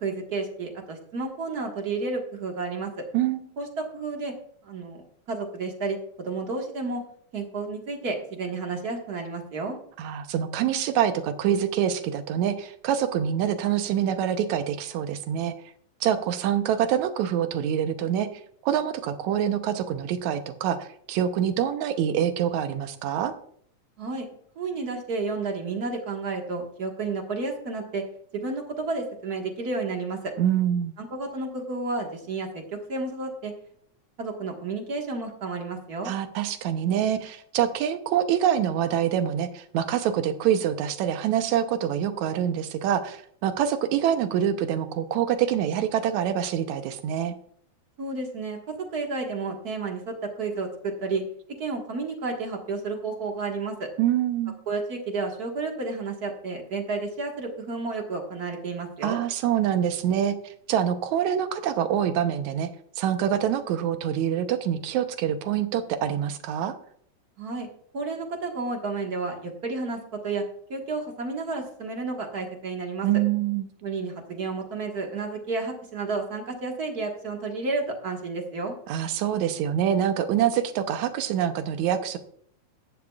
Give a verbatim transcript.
クイズ形式、あと質問コーナーを取り入れる工夫があります。うん。こうした工夫で、あの、家族でしたり、子供同士でも健康について自然に話しやすくなりますよ。ああ、その紙芝居とかクイズ形式だとね、家族みんなで楽しみながら理解できそうですね。じゃあ、こう参加型の工夫を取り入れるとね、子供とか高齢の家族の理解とか記憶にどんないい影響がありますか？はい。本に出して読んだりみんなで考えると記憶に残りやすくなって自分の言葉で説明できるようになります。うん。参加型の工夫は自信や積極性も育って家族のコミュニケーションも深まりますよ。ああ、確かにね。じゃあ、健康以外の話題でもね、まあ、家族でクイズを出したり話し合うことがよくあるんですが、まあ、家族以外のグループでもこう効果的なやり方があれば知りたいですね。そうですね。家族以外でもテーマに沿ったクイズを作ったり、意見を紙に書いて発表する方法があります。うん。学校や地域では小グループで話し合って全体でシェアする工夫もよく行われていますああ、よ。そうなんですね。じゃあ、あの、高齢の方が多い場面でね、参加型の工夫を取り入れるときに気をつけるポイントってありますか？はい。高齢の方が多い場面では、ゆっくり話すことや休憩を挟みながら進めるのが大切になりうます。ん。無理に発言を求めず、うなずきや拍手など参加しやすいリアクションを取り入れると安心ですよ。ああ、そうですよね。なんか、うなずきとか拍手なんかのリアクション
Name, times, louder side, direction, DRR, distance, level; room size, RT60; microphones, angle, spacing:
voice 1, 0.0-2.9 3.6-4.3 4.6-7.0 7.3-9.8 24.0-24.3 24.6-28.0 28.3-30.2 31.0-33.5 34.2-36.1 48.0-51.2 51.6-53.9 54.7-59.2 67.4-67.7 67.9-70.4 70.7-73.1 73.8-78.8, right 3 dB, 40° right, 2 dB, 1.7 m, -31 dB
voice 2, 10.0-15.5 16.0-18.3 18.6-23.3 30.4-30.9 36.1-47.3 54.0-54.5 59.0-62.7 63.0-66.7 73.0-73.7 78.9-82.2, right 9 dB, 75° right, 9 dB, 2.2 m, -25 dB
14.5 x 11.0 x 2.4 m, 0.63 s
omnidirectional pair, 3.4 m